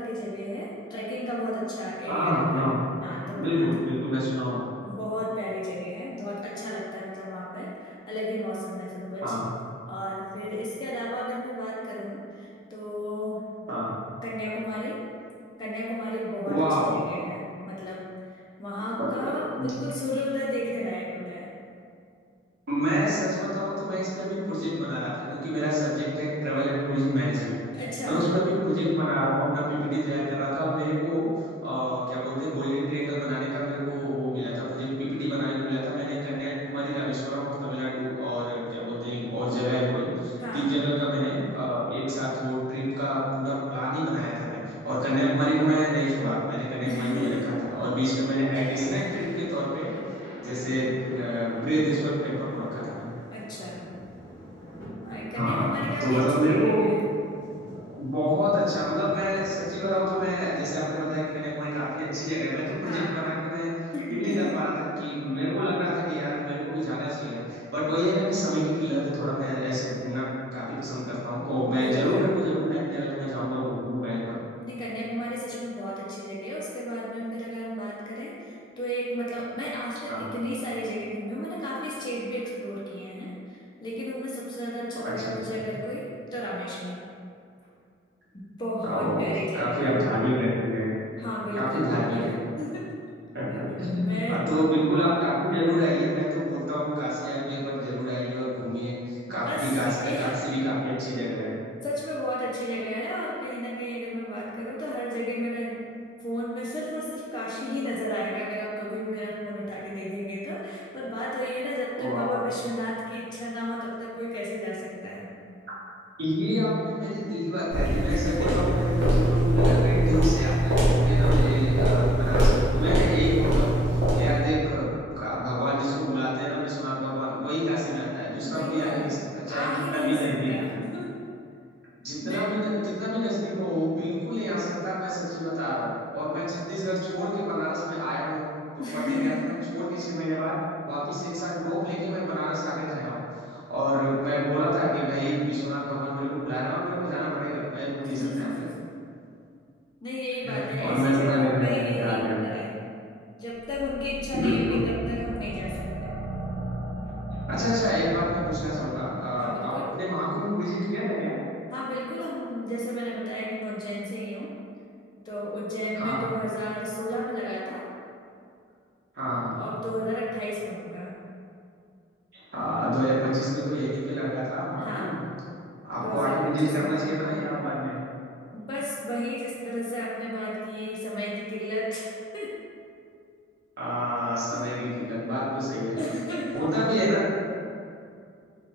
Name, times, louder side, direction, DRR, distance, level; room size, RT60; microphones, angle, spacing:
voice 1, 0.0-3.7 4.8-9.4 9.9-13.4 14.2-15.0 15.6-21.5 27.7-28.2 40.4-40.7 46.8-47.5 53.3-53.9 55.0-57.0 62.8-63.1 63.9-64.5 71.7-72.4 74.6-87.1 88.3-90.0 91.2-92.3 92.6-92.9 93.4-94.4 99.3-100.4 101.8-105.8 106.2-115.3 118.1-118.7 128.4-129.2 129.5-131.2 132.2-132.4 138.8-139.5 148.1-148.8 150.0-152.7 153.4-156.2 159.4-159.9 161.7-164.5 165.2-167.9 169.5-171.2 174.8-175.2 176.0-177.1 178.5-182.5 184.5-184.7 186.0-186.6, left 1 dB, 25° left, -6 dB, 0.3 m, -33 dB
voice 2, 2.1-2.8 3.3-4.6 9.2-9.5 13.7-13.9 16.5-16.9 19.0-19.3 19.5-19.7 22.7-27.6 28.0-47.3 47.7-49.9 50.4-53.1 55.3-56.8 58.0-74.4 80.1-80.2 85.0-85.5 88.9-90.9 91.6-92.3 93.3-101.5 112.0-112.4 116.2-129.2 129.5-130.7 132.0-138.5 138.7-140.6 140.8-148.5 150.4-152.4 154.3-154.8 157.5-161.4 165.9-166.3 169.1-169.6 172.5-175.2 175.9-178.0 183.8-186.0 186.5-187.3, equal, 65° right, -9 dB, 0.9 m, -28 dB
Thunder, 47.5-47.9 48.3-62.7, equal, 10° left, 1.1 m, -43 dB
sound 1, 117.7-124.5, right 1 dB, 85° right, 0.7 m, -22 dB
sound 2, 153.7-159.2, right 1 dB, 25° right, 0.6 m, -35 dB
2.6 x 2.1 x 2.9 m, 2.3 s
head